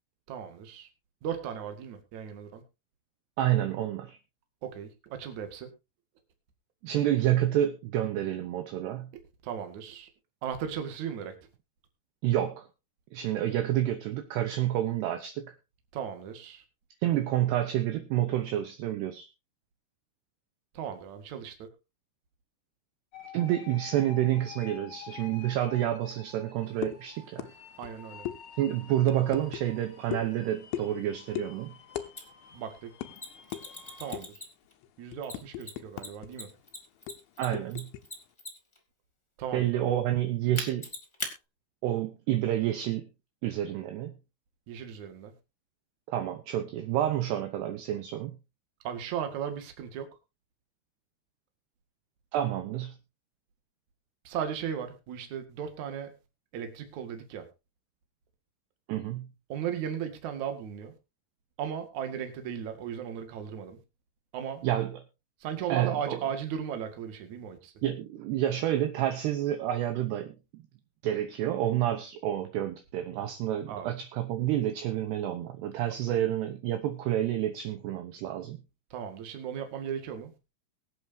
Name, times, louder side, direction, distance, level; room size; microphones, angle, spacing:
voice 1, 0.3-0.9 1.2-2.6 4.6-5.7 9.4-10.1 10.4-11.3 15.9-16.6 20.7-21.7 27.8-28.3 32.5-32.9 34.0-34.3 35.0-36.5 39.4-39.9 44.7-45.3 48.8-50.1 54.2-56.1 56.5-57.5 59.5-60.9 61.6-63.8 64.3-64.7 65.4-67.7 73.7-73.9 76.1-76.2 78.9-80.3, right 8 dB, 50° right, 2.6 m, -36 dB
voice 2, 3.4-4.2 6.8-9.1 12.2-12.7 13.1-15.5 17.0-19.3 23.3-27.5 28.6-31.8 37.4-37.9 39.5-40.9 41.8-43.1 43.4-44.1 46.1-48.4 52.3-53.0 58.9-59.3 64.6-65.0 65.7-66.2 67.8-70.6 71.0-78.6, right 12 dB, 75° right, 2.7 m, -29 dB
sound 1, 23.1-34.1, left 6 dB, 45° left, 1.7 m, -50 dB
sound 2, 26.8-27.0 27.4-27.5 27.8-27.9 28.3-28.4 29.1-29.7 30.1-30.3 30.7-31.0 31.3-31.5 31.9-32.1 32.4-32.5 33.0-33.1 33.5-33.7 34.1-34.4 34.8-36.3 36.5-36.7 37.1-38.0, left 12 dB, 80° left, 3.2 m, -37 dB
Mechanisms, 32.2-32.3 33.1-34.7 35.2-38.8 40.5-41.3, left 2 dB, 25° left, 0.6 m, -39 dB
23.0 x 8.0 x 2.7 m
omnidirectional pair, 5.5 m